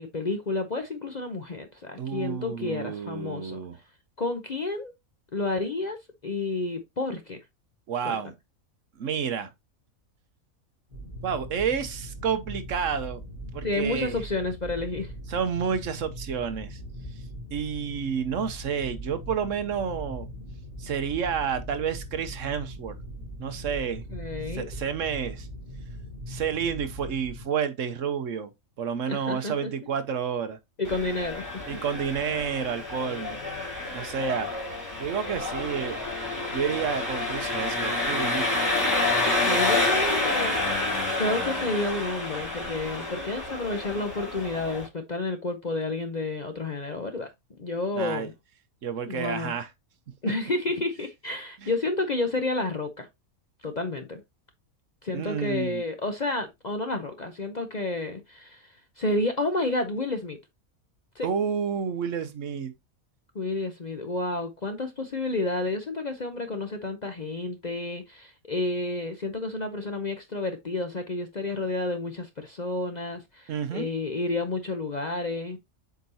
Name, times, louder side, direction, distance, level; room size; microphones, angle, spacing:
voice 1, 0.0-3.6 4.2-4.9 5.3-6.0 6.2-7.4 8.0-8.2 13.6-15.1 24.1-24.7 29.1-29.7 30.8-31.4 39.2-47.3 47.6-48.3 49.1-49.5 50.2-53.1 53.6-54.2 55.0-60.4 61.2-61.3 63.3-75.6, left 2 dB, 40° left, 0.7 m, -30 dB
voice 2, 2.0-3.8 7.9-8.3 9.0-9.5 11.2-13.2 13.5-14.2 15.3-16.8 17.5-20.3 20.8-23.0 23.4-24.0 24.5-25.5 26.3-28.5 28.8-30.6 31.7-33.4 33.9-34.5 35.0-36.0 36.5-38.6 48.0-48.3 48.8-49.7 51.6-51.7 55.1-55.8 61.2-62.7 73.5-73.9, right 7 dB, 65° right, 1.1 m, -30 dB
sound 1, 10.9-27.4, equal, 20° right, 4.3 m, -40 dB
Engine, 30.8-44.9, left 2 dB, 10° left, 3.1 m, -29 dB
7.9 x 4.7 x 2.7 m
omnidirectional pair, 1.5 m